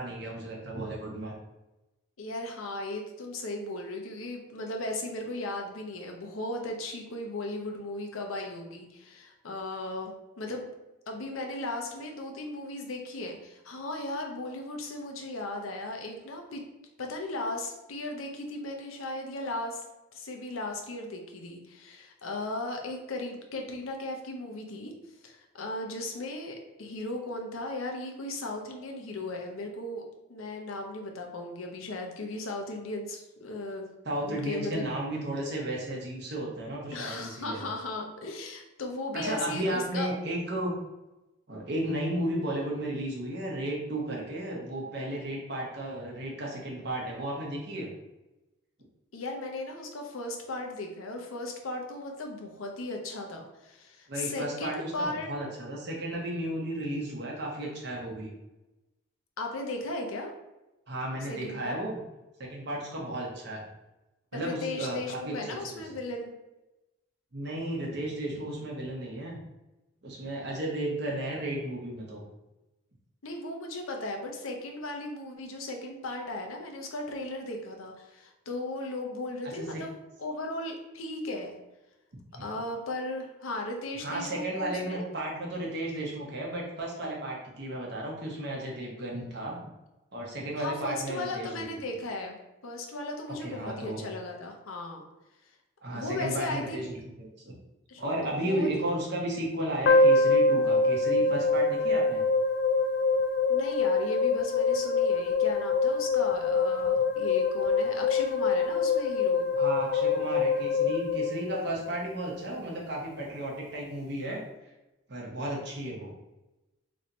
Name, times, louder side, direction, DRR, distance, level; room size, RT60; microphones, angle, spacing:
voice 1, 0.0-1.3 34.0-37.6 39.1-40.7 41.5-47.9 54.1-58.3 60.9-62.0 62.4-63.6 64.3-65.8 67.3-69.4 70.0-72.2 79.6-79.8 82.4-82.5 84.0-89.5 90.1-91.6 93.4-94.0 95.8-97.5 98.0-102.2 109.5-114.4 115.1-116.1, right 1 dB, 55° right, -2 dB, 1.0 m, -34 dB
voice 2, 2.2-10.7 11.1-16.6 17.0-19.8 20.1-24.9 25.2-30.0 30.3-33.9 34.2-34.8 36.9-40.1 49.1-55.3 59.4-60.3 61.3-61.8 64.3-66.3 73.2-79.9 80.2-81.6 82.4-85.1 90.6-95.0 95.9-96.8 97.9-98.8 103.5-109.5, left 2 dB, 85° left, 2 dB, 0.7 m, -36 dB
sound 1, 99.9-112.1, left 3 dB, 55° left, 0.3 m, -25 dB
3.2 x 2.7 x 4.1 m, 1.0 s
head